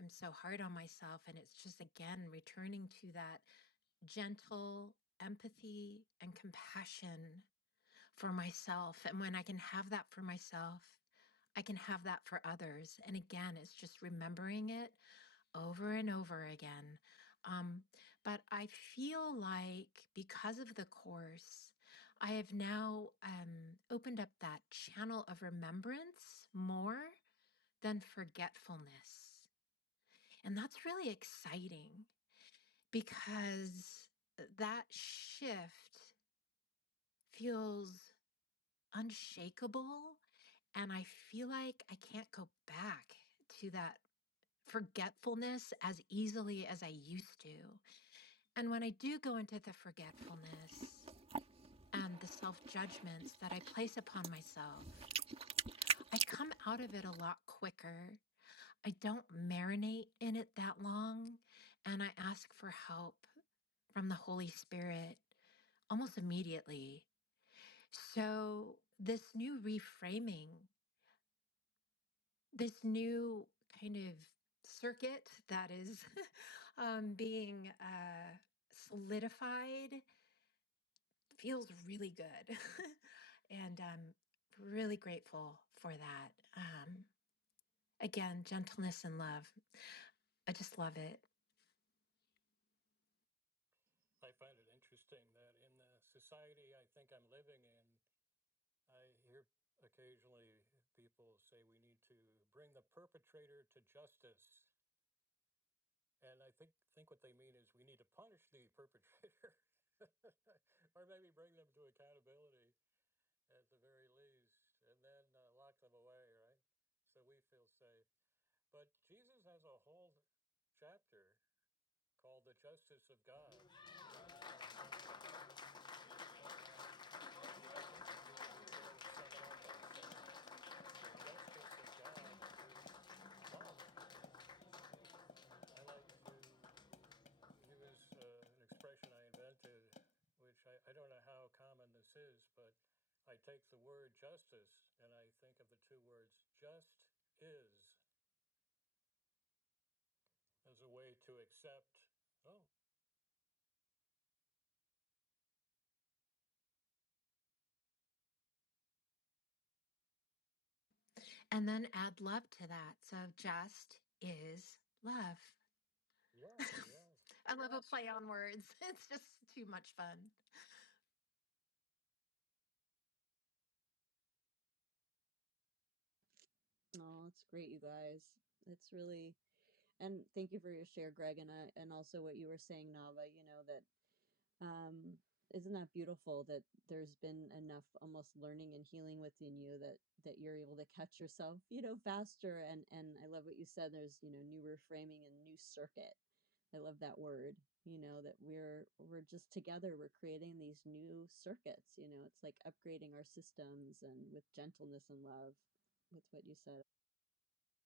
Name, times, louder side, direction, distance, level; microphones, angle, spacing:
voice 1, 0.0-3.7 4.0-4.9 5.2-7.4 7.9-27.2 27.8-29.5 30.1-32.0 32.3-32.6 32.9-34.1 34.4-36.1 37.3-38.1 38.9-44.0 44.7-51.1 51.9-55.1 55.7-63.3 63.9-67.0 67.5-70.7 72.5-74.3 74.6-78.4 78.7-80.2 81.4-84.1 84.5-87.1 88.0-90.1 90.5-91.2 161.2-164.8 165.0-165.5 166.6-166.9 167.3-170.9, left 3 dB, 60° left, 1.5 m, -46 dB
sound 1, 50.0-57.2, right 6 dB, 35° right, 1.6 m, -45 dB
voice 2, 94.2-98.0 98.9-99.5 99.8-104.7 106.2-112.7 113.5-116.6 117.1-118.1 118.7-120.2 120.7-121.4 122.2-123.7 124.1-125.3 126.6-127.2 127.6-130.6 131.0-133.0 133.4-134.0 135.7-136.9 137.5-140.1 140.4-142.8 143.3-147.1 147.4-148.0 150.6-152.1 152.4-152.7 166.3-167.3, right 1 dB, 15° right, 6.9 m, -66 dB
Applause, 123.4-138.1, left 4 dB, 25° left, 0.7 m, -55 dB
Run, 130.1-140.3, left 3 dB, 45° left, 4.3 m, -63 dB
voice 3, 176.9-178.3 178.7-179.3 179.7-183.8 184.6-185.2 185.5-186.6 186.9-190.0 190.2-196.1 196.7-205.5 206.1-206.8, right 3 dB, 55° right, 0.9 m, -51 dB
head